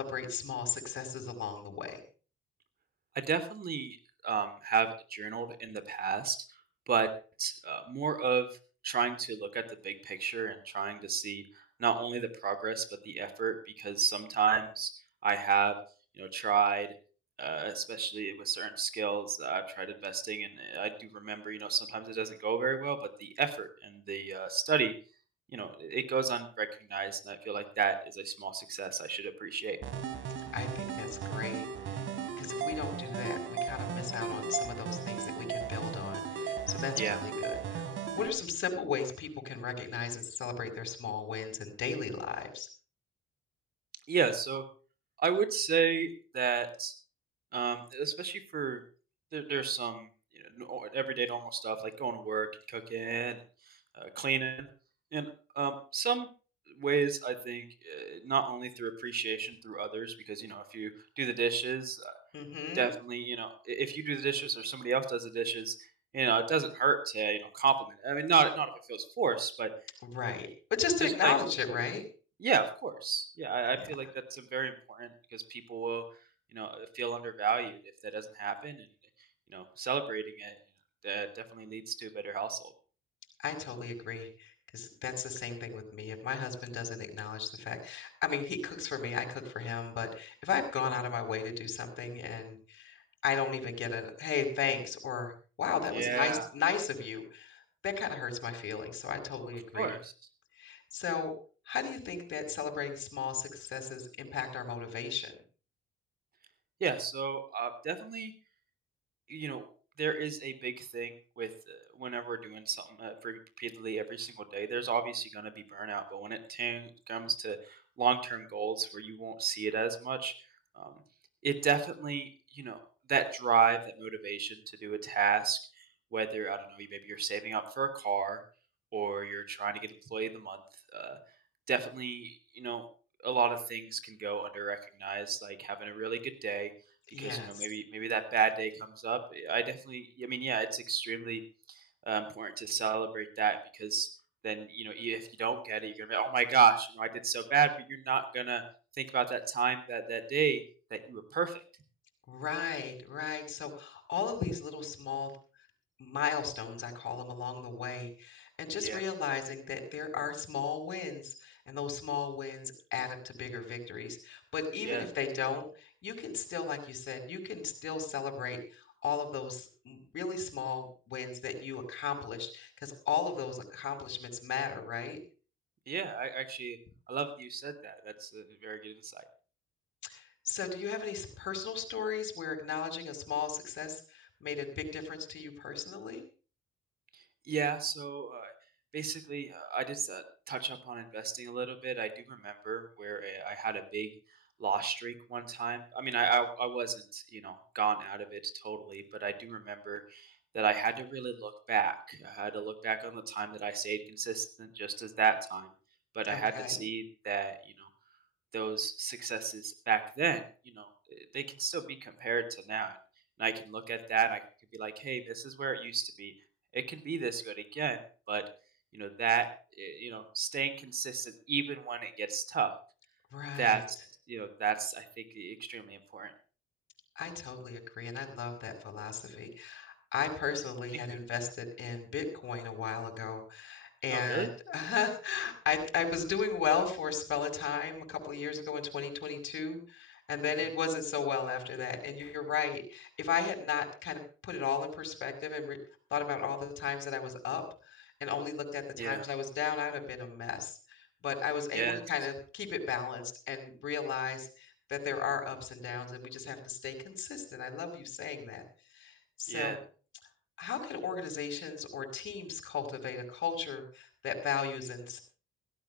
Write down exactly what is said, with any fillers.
celebrate small successes along the way? I definitely um, have journaled in the past, but uh, more of trying to look at the big picture and trying to see not only the progress but the effort. Because sometimes I have, you know, tried, uh, especially with certain skills that I've tried investing in. I do remember, you know, sometimes it doesn't go very well, but the effort and the uh, study, you know, it goes unrecognized, and I feel like that is a small success I should appreciate. I think that's great because if we don't do that, we kind of miss out on some of those things that we can build on. So that's Yeah. really good. What are some simple ways people can recognize and celebrate their small wins in daily lives? Yeah, so I would say that, um, especially for there, there's some, you know, no- everyday normal stuff like going to work and cooking, uh, cleaning, and um, some ways I think uh, not only through appreciation through others, because you know if you do the dishes, uh, Mm-hmm. definitely, you know, i- if you do the dishes or somebody else does the dishes, you know, it doesn't hurt to, you know, compliment. I mean, not not if it feels forced, but uh, Right. But just to there's plenty. acknowledge it, right? Yeah, of course. Yeah, I, I feel Yeah. like that's a very important because people will, you know, uh, feel undervalued if that doesn't happen, and you know, celebrating it, you know, that definitely leads to a better household. I totally agree, because that's the same thing with me. If my husband doesn't acknowledge the fact, I mean, he cooks for me, I cook for him, but if I've gone out of my way to do something and I don't even get a, "Hey, thanks," or, "Wow, that was nice Yeah, nice of you," that kinda hurts my feelings, so I totally of agree. course. So, how do you think that celebrating small successes impact our motivation? Yeah, so uh, definitely, you know, there is a big thing with uh, whenever we're doing something uh, for repeatedly every single day. There's obviously going to be burnout, but when it tan- comes to long-term goals where you won't see it as much, um, it definitely, you know, that drive, that motivation to do a task, whether I don't know, you maybe you're saving up for a car or you're trying to get employee of the month. Uh, definitely, you know, a lot of things can go under recognized, like having a really good day because you know Yes. maybe maybe that bad day comes up. eh, I definitely, I mean, yeah, it's extremely uh, important to celebrate that because then you know if you don't get it, you're gonna be, oh my gosh, you know, I did so bad, but you're not gonna think about that time that that day that you were perfect. Right, right, so all of these little small milestones, I call them, along the way, and just Yeah, realizing that there are small wins, and those small wins add up to bigger victories. But even yeah, if they don't, you can still, like you said, you can still celebrate all of those m- really small wins that you accomplished, because all of those accomplishments matter, right? yeah. I actually I love that you said that. That's a very good insight. So, do you have any s- personal stories where acknowledging a small success made a big difference to you personally? Yeah, so uh, basically, uh, I just uh, touch up on investing a little bit. I do remember where uh, I had a big loss streak one time. I mean, I, I I wasn't, you know, gone out of it totally, but I do remember that I had to really look back. I had to look back on the time that I stayed consistent, just as that time. But I had to Okay. see that, you know, those successes back then, you know, eh, they can still be compared to now. And I can look at that and I could be like, hey, this is where it used to be. It can be this good again, but you know that eh, you know staying consistent even when it gets tough. Right. That's you know that's I think extremely important. I totally agree, and I love that philosophy. I personally Thank had you. invested in Bitcoin a while ago, Oh, really? and I I was doing well for a spell of time a couple of years ago in twenty twenty-two, and then it Hmm. wasn't so well after that. And you're right. If I had not kind of put it all in perspective and re thought about all the times that I was up and only looked at the Yeah. times I was down, I'd have been a mess. But I was able to kind Yes. of keep it balanced and realize that there are ups and downs, and we just have to stay consistent. I love you saying that. So, Yeah. how can organizations or teams cultivate a culture that values and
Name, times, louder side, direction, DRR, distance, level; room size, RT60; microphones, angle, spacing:
voice 1, 0.0-2.0 30.5-32.1 32.4-42.7 62.3-62.9 70.1-72.0 83.4-100.0 100.6-101.3 101.7-105.3 137.1-137.7 152.3-155.3 156.0-175.2 180.0-186.2 206.3-206.8 223.3-223.8 227.2-245.8 246.1-258.6 258.9-259.8 260.6-265.2, left 7 dB, 70° left, 3 dB, 5.3 m, -35 dB
voice 2, 3.1-4.0 4.2-6.4 6.9-7.1 7.4-8.5 8.8-14.9 15.2-15.8 16.2-16.9 17.4-24.9 25.5-29.8 37.0-37.2 44.1-44.6 45.2-46.9 47.5-48.8 49.3-50.1 50.3-53.4 53.7-54.7 55.1-55.3 55.5-56.3 56.7-62.2 62.7-65.7 66.1-69.7 71.0-71.3 72.4-76.0 76.5-77.8 78.0-78.9 79.5-80.5 81.0-82.6 95.9-96.5 99.7-100.1 106.8-108.3 109.3-109.7 110.0-120.3 120.7-120.9 121.4-122.8 123.1-125.8 126.1-128.4 128.9-130.6 130.9-131.2 131.7-132.8 133.2-136.7 137.2-141.4 141.7-141.8 142.1-144.1 144.4-148.6 149.0-150.6 150.9-151.6 158.8-159.0 164.8-165.0 175.9-176.8 177.1-179.2 187.5-188.5 188.9-194.1 194.6-205.7 206.1-207.9 208.5-213.0 213.4-214.4 214.7-216.3 216.7-218.0 218.3-218.4 218.9-219.5 219.8-222.7 223.5-223.8 224.3-226.3 231.1-231.2 234.1-234.5 249.0-249.3 251.7-252.0 259.5-259.8, right 6 dB, 50° right, 12 dB, 3.3 m, -33 dB
sound 1, 29.8-38.3, right 7 dB, 80° right, 3.2 m, -37 dB
17.0 x 17.0 x 3.4 m, 0.37 s
cardioid pair, 90°, 20 cm